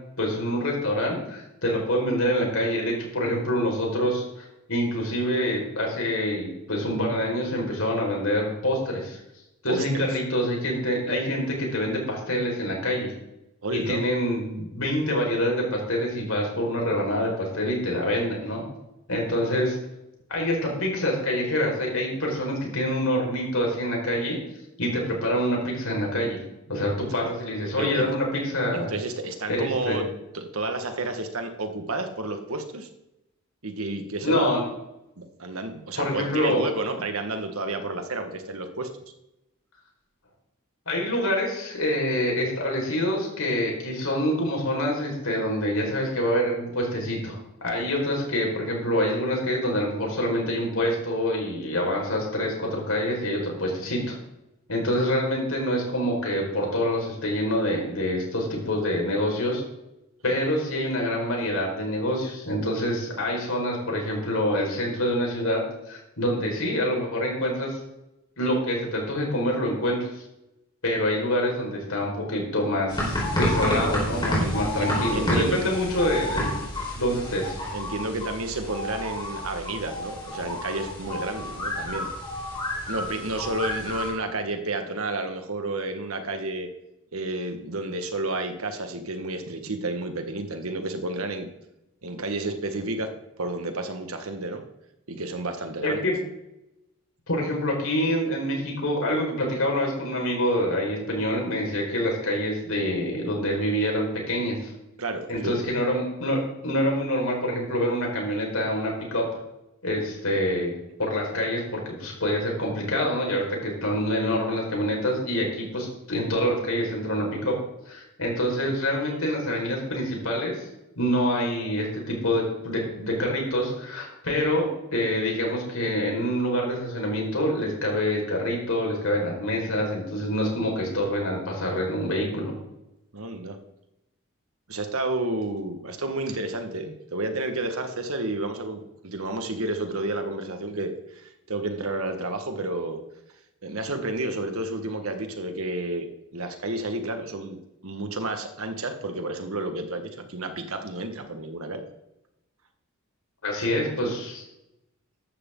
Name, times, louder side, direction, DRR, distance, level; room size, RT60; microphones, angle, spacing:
voice 1, 0.2-9.2 9.6-13.1 13.7-18.6 19.1-19.8 20.3-24.4 24.8-26.4 26.7-28.9 29.5-30.0 34.2-34.6 36.0-36.7 40.9-54.1 54.7-59.6 60.2-67.8 68.4-70.2 70.8-76.5 76.9-77.6 95.8-96.2 97.3-104.7 105.3-109.3 109.8-110.7 111.0-117.6 117.9-120.6 121.0-132.5 153.4-154.4, equal, 80° left, -1 dB, 5.0 m, -26 dB
voice 2, 9.7-10.1 13.6-14.0 27.2-27.3 27.8-28.1 28.7-30.1 30.3-32.9 33.6-34.5 35.2-38.9 60.2-60.3 73.2-73.4 74.4-75.7 77.7-82.1 82.9-86.7 87.1-91.5 92.0-93.1 93.4-94.6 95.1-96.0 105.0-105.6 118.8-119.2 133.1-133.6 134.7-143.0 143.6-151.8 154.0-154.1, right 2 dB, 85° right, 6 dB, 1.6 m, -31 dB
sound 1, 72.9-84.1, left 1 dB, 20° left, 4.6 m, -30 dB
14.5 x 11.5 x 3.9 m, 0.88 s
head